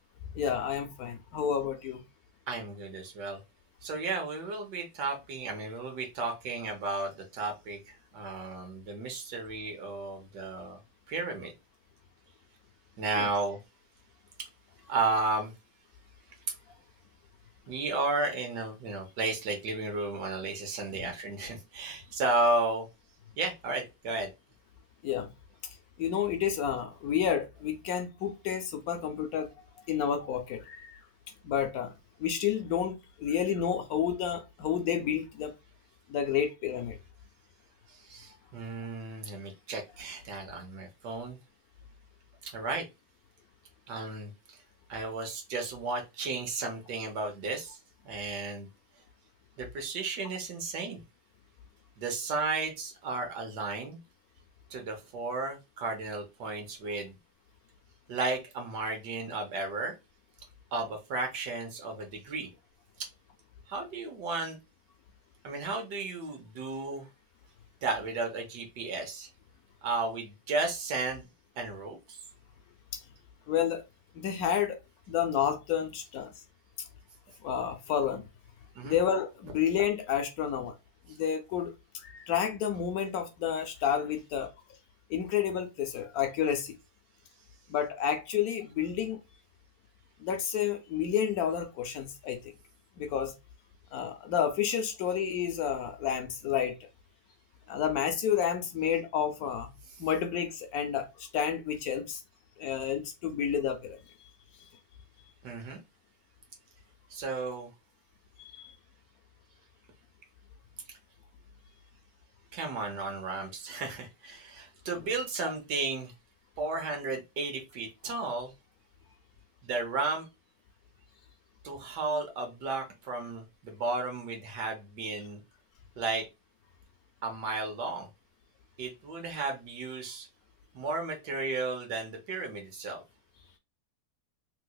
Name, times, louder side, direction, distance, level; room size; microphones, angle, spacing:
voice 1, 0.4-2.0 13.2-13.3 25.0-25.3 26.0-29.5 29.9-31.0 31.4-31.9 32.2-35.5 36.1-37.0 73.5-73.8 74.1-74.8 75.1-76.3 77.4-78.2 78.8-80.7 81.1-81.7 82.0-84.5 85.1-86.7 87.7-89.2 90.2-92.4 93.0-93.3 93.9-96.8 97.7-102.2 102.6-104.0 108.4-108.7, left 9 dB, 70° left, 1.0 m, -30 dB
voice 2, 2.5-3.4 3.8-10.8 11.1-11.5 13.0-13.6 14.4-14.5 14.9-15.5 16.5-16.6 17.7-22.9 23.4-24.3 37.9-41.4 42.4-42.8 43.9-44.6 44.9-47.8 48.0-48.7 49.6-51.0 52.0-54.0 54.7-57.2 58.1-60.0 60.7-62.5 63.0-63.1 63.7-64.6 65.4-67.1 67.8-69.3 69.8-71.3 71.6-72.2 78.7-79.0 81.1-81.2 99.9-100.1 105.4-105.8 107.1-107.7 112.5-116.1 116.6-118.5 119.6-120.3 121.6-125.4 126.0-126.2 127.2-128.1 128.8-130.3 130.7-133.0, right 3 dB, 80° right, 1.6 m, -33 dB
3.3 x 3.1 x 2.2 m
omnidirectional pair, 1.8 m